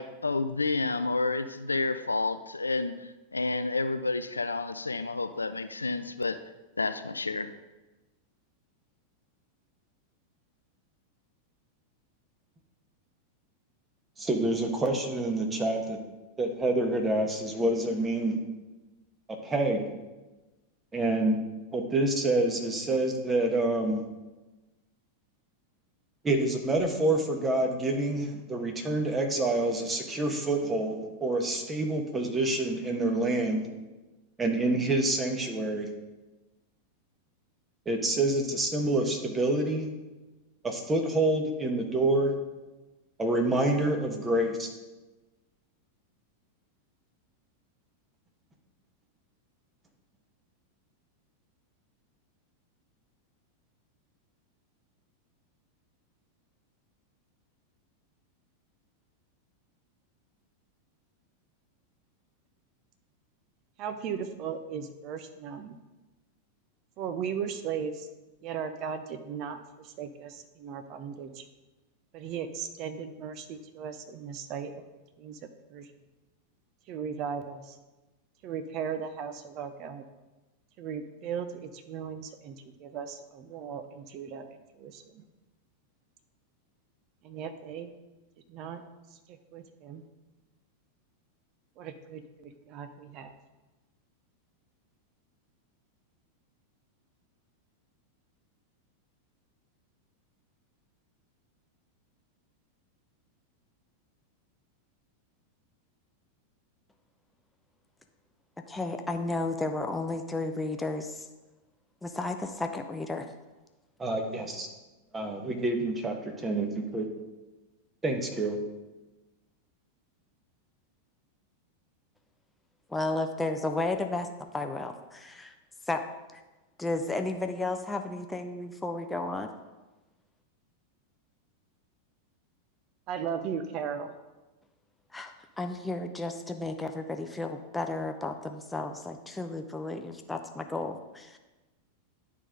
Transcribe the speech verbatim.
owe them or it's their fault, and and everybody's kind of on the same. I hope that makes sense, but that's my share. So there's a question in the chat that, that Heather had asked is, what does it mean, a peg? And what this says, it says that um, it is a metaphor for God giving the returned exiles a secure foothold or a stable position in their land and in his sanctuary. It says it's a symbol of stability, a foothold in the door, a reminder of grace. How beautiful is verse nine. For we were slaves, yet our God did not forsake us in our bondage, but he extended mercy to us in the sight of the kings of Persia, to revive us, to repair the house of our God, to rebuild its ruins, and to give us a wall in Judah and Jerusalem. And yet they did not stick with him. What a good, good God we have. Okay, I know there were only three readers. Was I the second reader? Uh, yes. Uh, we gave you chapter ten if you could. Thanks, Carol. Well, if there's a way to mess up, I will. So, does anybody else have anything before we go on? I love you, Carol. I'm here just to make everybody feel better about themselves. I truly believe that's my goal.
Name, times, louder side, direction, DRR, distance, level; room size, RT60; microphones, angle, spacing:
voice 1, 0.0-6.4 6.8-7.5, left 3 dB, 80° left, 11 dB, 0.3 m, -30 dB
voice 2, 14.2-16.0 16.4-18.4 19.3-19.9 20.9-21.4 21.7-24.0 26.2-33.7 34.4-35.9 37.9-39.9 40.6-42.3 43.2-44.7 114.0-114.7 115.1-117.1 118.0-118.6, right 2 dB, 15° right, 3 dB, 1.1 m, -27 dB
voice 3, 63.8-65.8 67.0-68.1 68.4-71.5 72.1-74.7 75.2-75.4 75.7-75.9 76.9-77.8 78.4-80.0 80.8-84.5 84.8-85.2 87.2-87.9 88.5-88.8 89.3-90.0 91.8-93.3 133.1-134.1, right 7 dB, 40° right, 9 dB, 0.6 m, -37 dB
voice 4, 108.7-111.3 112.0-113.3 122.9-124.3 124.5-125.5 125.9-126.0 126.8-129.5 135.1-141.4, left 2 dB, 10° left, 5 dB, 0.6 m, -33 dB
11.0 x 3.7 x 3.8 m, 1.1 s
figure-of-eight pair, 90°, 0 cm